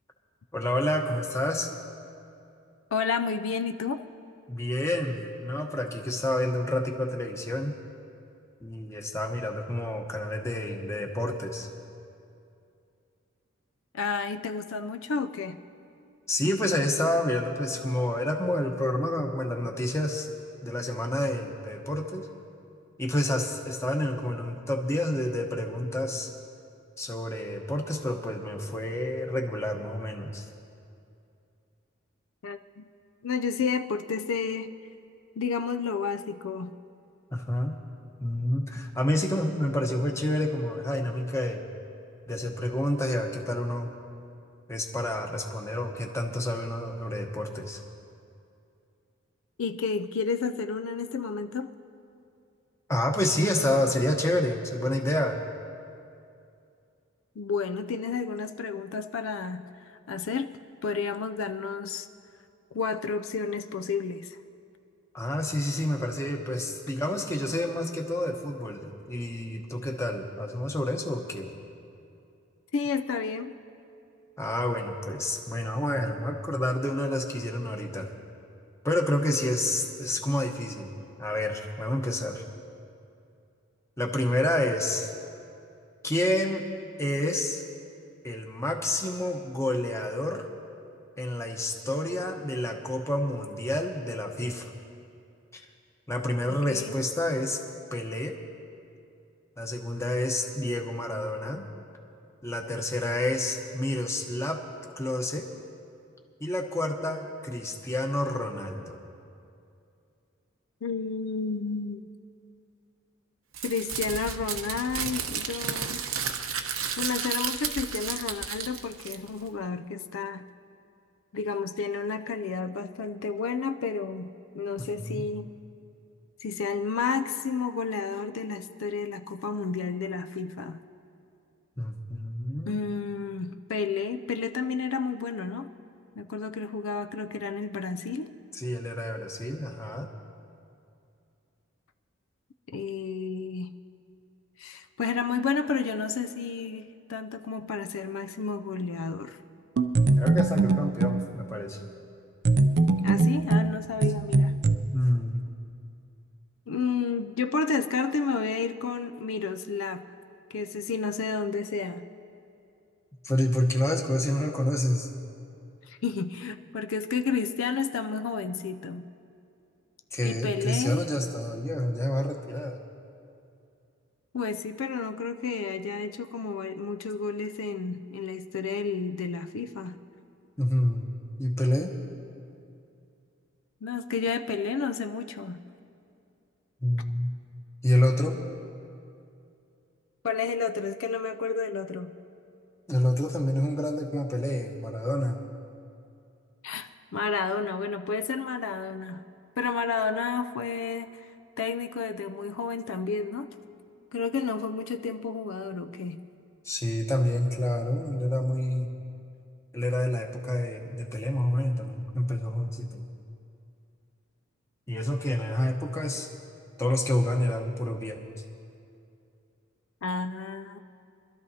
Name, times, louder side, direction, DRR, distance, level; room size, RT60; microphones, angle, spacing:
voice 1, 0.5-1.7 4.5-7.7 8.6-11.7 16.3-20.3 20.6-22.3 23.0-26.3 27.0-30.4 37.3-37.8 38.2-41.7 42.3-43.9 44.7-47.8 52.9-55.4 65.1-71.5 74.4-78.1 78.8-80.9 81.2-82.4 84.0-85.1 86.0-86.6 87.0-87.6 88.2-90.5 91.2-94.7 95.5-95.7 96.1-97.6 97.9-98.4 99.6-101.7 102.4-104.6 105.0-105.5 106.4-109.0 125.0-125.3 131.8-132.8 138.5-140.1 150.2-151.8 154.9-155.4 163.2-165.1 170.1-172.8 180.6-181.1 181.4-181.9 186.8-187.3 187.8-188.4 192.9-195.4 206.6-208.9 209.7-213.0 214.9-216.3 216.8-218.2, left 1 dB, 15° left, 2 dB, 0.9 m, -28 dB
voice 2, 2.9-4.0 13.9-15.6 32.4-32.8 33.2-34.7 35.4-36.7 49.6-51.7 57.4-59.6 60.1-60.5 60.8-62.1 62.7-64.4 72.7-73.6 96.5-96.9 110.8-112.1 113.6-116.0 117.0-120.4 121.3-124.3 124.5-125.5 126.4-130.8 132.7-135.7 136.2-138.3 142.7-143.7 144.6-149.4 153.0-154.5 156.7-160.0 160.5-162.0 165.9-169.1 170.2-171.1 174.3-180.0 183.8-185.6 190.2-192.1 196.6-199.2 199.6-201.2 201.6-203.5 204.1-206.2 220.0-220.8, left 5 dB, 75° left, 9 dB, 0.4 m, -31 dB
Crumpling crinkling, 113.5-119.5, right 7 dB, 75° right, 0.9 m, -32 dB
sound 1, 149.8-151.2 152.4-154.8, right 3 dB, 50° right, 0.5 m, -22 dB
24.5 x 12.5 x 2.8 m, 2.5 s
head